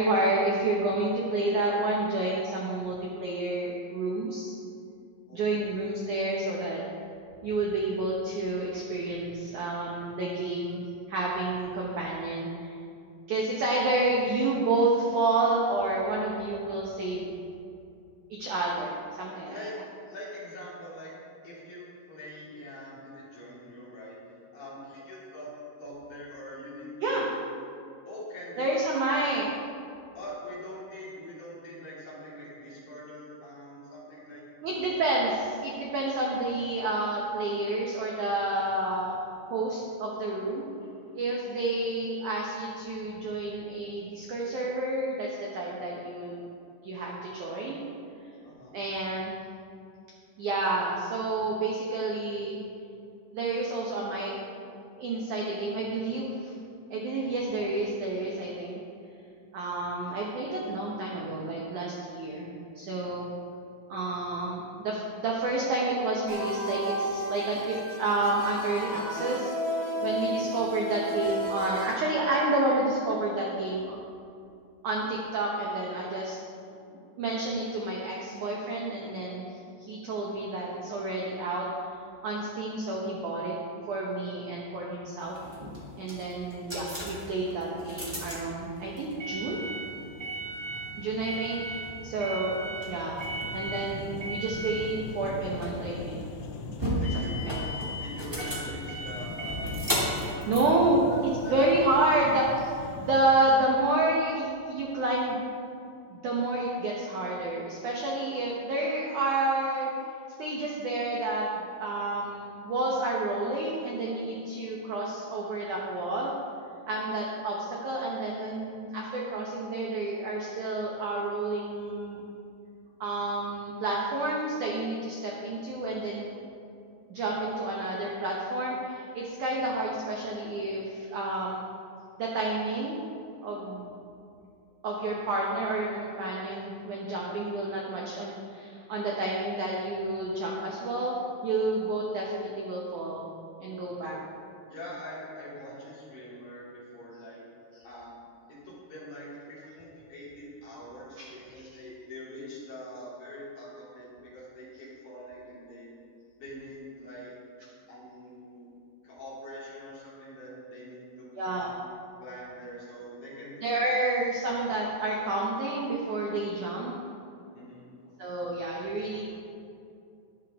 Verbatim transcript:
hard if you're going to play that one. Join some multiplayer rooms, join rooms there so that you will be able to experience um the game having companion, because it's either you both fall or one of you will save each other, something like like that. like example, like if you play um in a joint room, right? Um can you talk talk there, or you need Yeah, to? Oh, can there is we? a mic. Uh, we don't need we don't need like something like Discord, or um something like. It depends. It depends on the uh players or the host of the room. If they ask you to join a Discord server, that's the time that you you have to join. Uh-huh. And yeah, so basically there is also a mic inside the game. I believe I believe yes, there is there is I think. Um I played it long time ago, like last year. So um the f- the first time it was released, like it's like an it, um an early access when we discovered that game on, actually I'm the one who discovered that game on TikTok, and then I just mentioned it to my ex-boyfriend, and then he told me that it's already out on Steam, so he bought it for me and for himself. And then yeah, we played that game around I think June, June I think. So yeah, and then we just played it for a month I think. Did you Yeah. did you really finish the um No, it's very hard. The the, the more you, you climb, the more it gets harder. Especially if there are stages there that um walls are rolling, and then you need to cross over that wall, um that obstacle, and then when after crossing there there are still uh rolling um platforms that you need to step into and then jump into another platform. It's kind of hard, especially if um the timing of of your partner or your companion when jumping will not match on on the timing that you will jump as well. You both definitely will fall and go yeah, back. yeah, I I watched a streamer before, like um it took them like fifteen to eighteen hours because they they reached the very top of it because they keep falling, and they they need like um cooperation or something that they need to Yeah. um climb there so they can There complete. are some that are counting before they jump. Mm-hmm. So yeah, you really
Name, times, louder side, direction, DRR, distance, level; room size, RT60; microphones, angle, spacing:
voice 1, 0.0-4.5 5.3-6.8 7.4-12.7 13.3-17.3 18.4-19.6 27.0-27.3 28.6-29.5 34.6-40.6 41.2-46.3 46.8-47.8 48.7-49.3 50.4-52.6 53.3-54.3 55.0-56.5 56.9-58.8 59.5-62.5 62.8-63.3 63.9-73.8 74.8-76.4 77.2-79.5 79.8-81.6 82.2-83.5 83.9-85.3 86.0-89.7 91.0-91.6 92.0-92.6 92.9-93.1 93.5-96.2 97.1-97.6 100.2-105.4 106.1-109.9 110.4-111.5 111.8-116.3 116.9-122.2 123.0-126.3 127.1-131.6 132.2-133.0 133.4-133.9 134.8-141.2 141.4-143.3 143.6-144.1 151.2-151.3 161.4-161.7 163.6-166.9 168.2-169.2, right 2 dB, 80° right, -2 dB, 1.7 m, -29 dB
voice 2, 5.3-5.7 19.5-19.7 20.1-21.1 21.4-24.2 24.5-25.5 25.8-27.4 28.1-28.7 30.1-34.4 34.9-35.0 40.8-41.1 48.4-48.8 97.0-97.7 98.0-99.7 100.0-100.7 101.1-102.3 144.0-144.1 144.7-147.4 147.8-148.2 148.5-155.9 156.4-157.3 157.9-158.7 159.0-161.6 162.2-163.5 164.4-164.5 167.5-167.9, equal, 50° left, -7 dB, 3.8 m, -44 dB
sound 1, 66.3-71.9, right 1 dB, 55° right, 4.6 m, -33 dB
sound 2, 85.3-101.7, right 1 dB, 15° right, 1.0 m, -35 dB
sound 3, 93.2-103.4, left 4 dB, 75° left, 2.4 m, -41 dB
12.0 x 11.5 x 3.6 m, 2.5 s
omnidirectional pair, 5.2 m